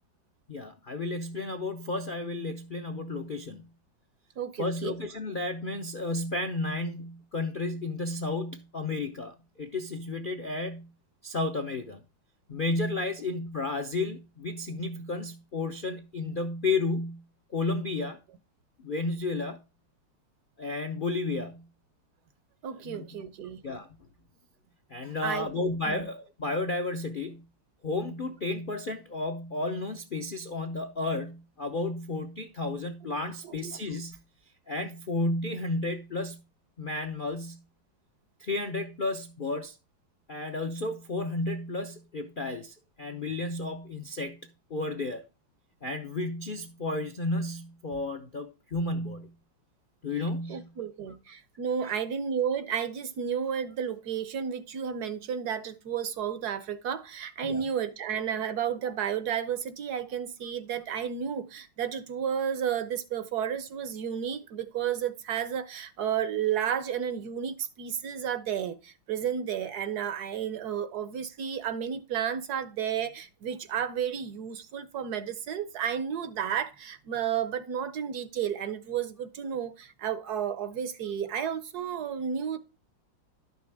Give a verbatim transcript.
Yeah, I will explain about first. I will explain about location. Okay, First okay. location that means uh, span nine countries in the South America. It is situated at South America. Major lies in Brazil with significant portion in the Peru, Colombia, Venezuela, and Bolivia. Okay, okay, okay. Yeah, and I uh, about bio- biodiversity, home to ten percent of all known species on the earth, about forty thousand plant species, and forty hundred plus mammals, three hundred plus birds, and also four hundred plus reptiles, and millions of insect over there, and which is poisonous for the human body. Do you know? okay, okay. No, I didn't know it. I just knew it, the location which you have mentioned that it was South Africa. I Yeah. knew it. And uh, about the biodiversity, I can say that I knew that it was uh, this uh, forest was unique because it has a, uh large and a unique species are there present there. And uh, I uh, obviously uh, many plants are there which are very useful for medicines. I knew that, uh, but not in detail. And it was good to know uh, uh, obviously I also knew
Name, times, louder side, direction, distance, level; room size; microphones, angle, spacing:
voice 1, 0.5-3.7 4.6-10.9 11.2-12.0 12.5-17.2 17.5-18.2 18.8-19.6 20.6-21.6 22.8-23.2 23.6-23.9 24.9-27.4 27.8-34.2 34.7-36.4 36.8-37.6 38.4-39.8 40.3-44.4 44.7-45.2 45.8-49.3 50.0-50.7 51.8-51.9 57.4-57.6, left 2 dB, 50° left, 0.6 m, -32 dB
voice 2, 4.4-4.9 22.6-23.6 25.2-25.5 25.9-26.0 33.4-33.7 50.5-82.6, right 8 dB, 65° right, 1.2 m, -32 dB
11.5 x 6.1 x 3.5 m
omnidirectional pair, 2.1 m